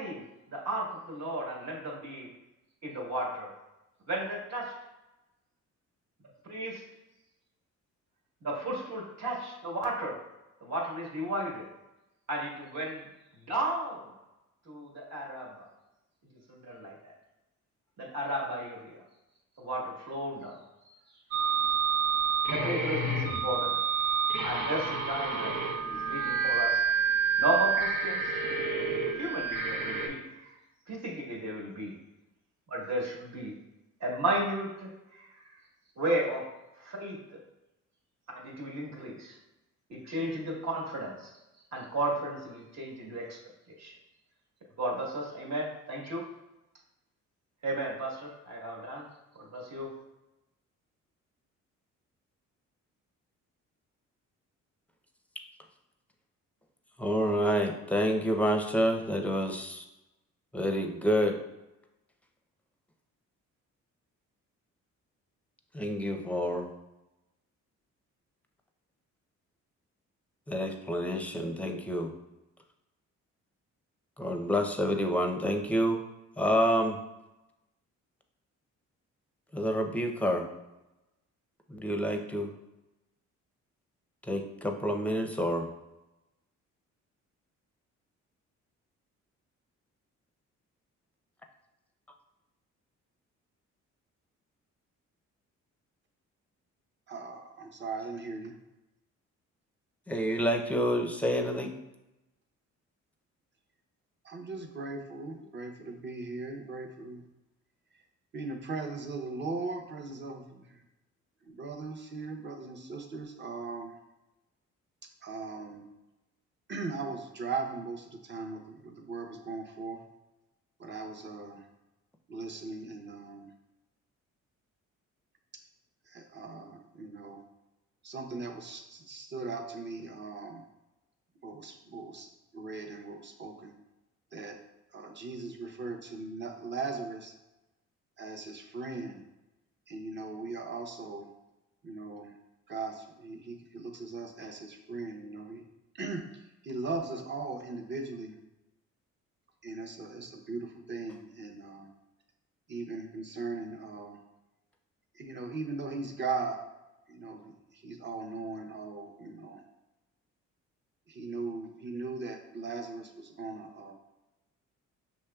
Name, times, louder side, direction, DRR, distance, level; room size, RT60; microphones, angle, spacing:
voice 1, 0.0-2.3 2.8-3.5 4.1-4.7 6.4-6.8 8.4-10.2 10.6-11.7 12.3-13.1 13.3-14.1 14.6-15.7 16.5-17.1 18.0-19.0 19.6-20.6 20.8-20.9 22.5-23.8 24.4-26.8 27.4-28.3 29.1-30.6 30.9-32.0 32.7-33.5 34.0-35.6 36.0-36.5 36.8-37.4 38.3-39.4 39.9-41.3 41.7-43.4 43.7-43.9 44.8-46.3 47.6-49.1 49.4-50.0, right 1 dB, 60° right, -2 dB, 1.4 m, -34 dB
sound 1, 21.3-30.1, right 5 dB, 90° right, 1.0 m, -29 dB
voice 2, 57.0-59.8 60.5-61.4 65.7-66.7 70.5-72.1 74.2-76.0 76.4-77.0 79.5-80.5 81.7-82.5 84.3-85.7 100.1-101.7, equal, 5° left, 4 dB, 0.5 m, -28 dB
voice 3, 97.1-98.6 104.2-107.2 107.9-108.0 108.3-110.9 111.4-114.0 115.2-115.8 116.7-120.0 120.8-121.7 122.3-123.5 126.0-127.4 128.0-130.6 131.4-133.7 134.3-134.6 134.9-137.3 138.2-139.2 139.9-141.3 141.8-142.4 142.7-145.6 145.9-148.4 149.6-151.9 152.7-154.2 155.1-156.6 157.1-159.6 161.1-163.9, right 3 dB, 35° right, 3 dB, 0.7 m, -39 dB
6.3 x 3.0 x 2.3 m, 0.97 s
cardioid pair, 90°, 30 cm